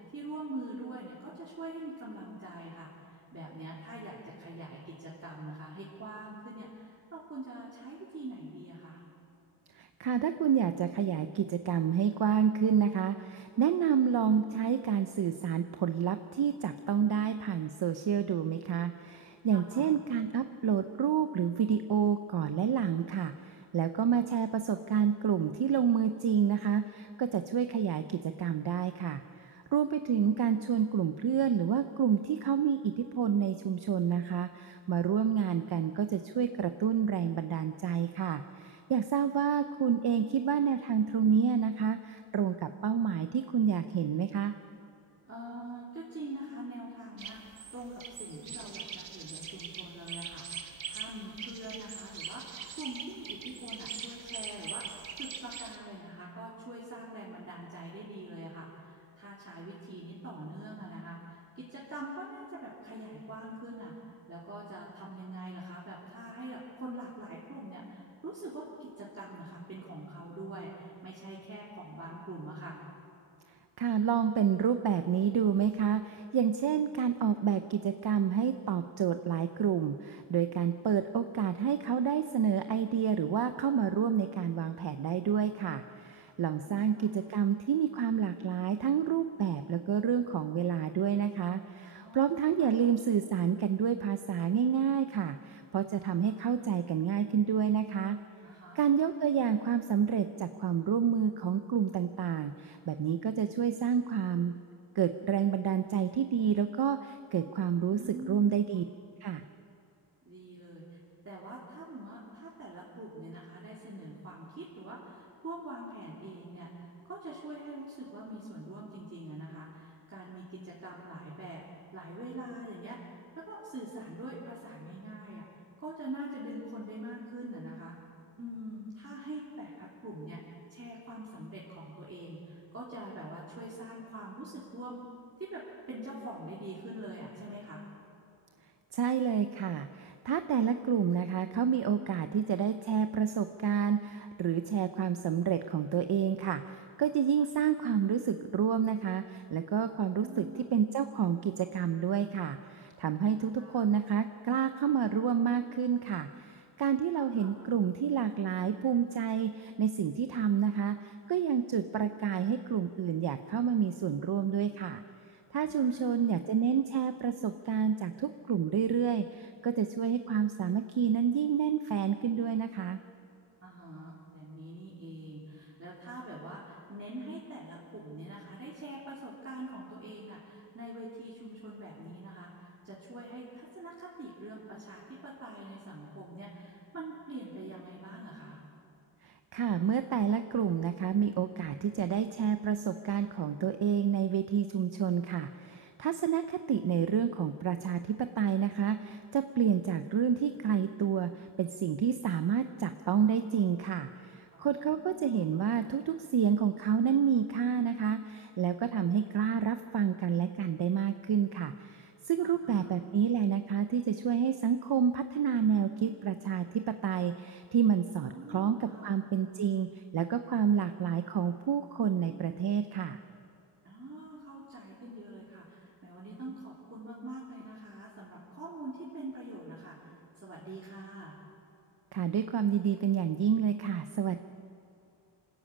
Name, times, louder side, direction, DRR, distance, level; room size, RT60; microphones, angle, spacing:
voice 1, 0.1-9.0 19.5-19.9 30.4-30.8 45.2-63.9 64.3-68.6 69.0-72.8 86.6-87.1 91.8-92.7 96.4-96.5 98.4-98.8 107.8-108.4 110.2-121.6 121.9-123.0 123.3-125.5 125.8-127.9 128.4-135.0 135.4-135.6 135.9-137.9 150.1-150.6 153.5-153.8 157.1-157.7 165.6-166.5 173.6-188.6 204.5-205.4 212.4-212.9 218.2-219.1 223.8-230.1 230.4-231.3, right 1 dB, 30° right, -6 dB, 3.4 m, -44 dB
voice 2, 9.7-44.5 73.8-98.2 98.7-104.5 104.9-108.0 108.3-108.8 109.2-109.4 138.9-165.0 165.5-173.0 189.2-223.2 232.1-234.5, right 8 dB, 55° right, 9 dB, 0.8 m, -29 dB
sound 1, 47.2-55.8, right 7 dB, 70° right, 1.6 m, -42 dB
25.5 x 14.0 x 8.6 m, 2.7 s
wide cardioid pair, 125°, 47 cm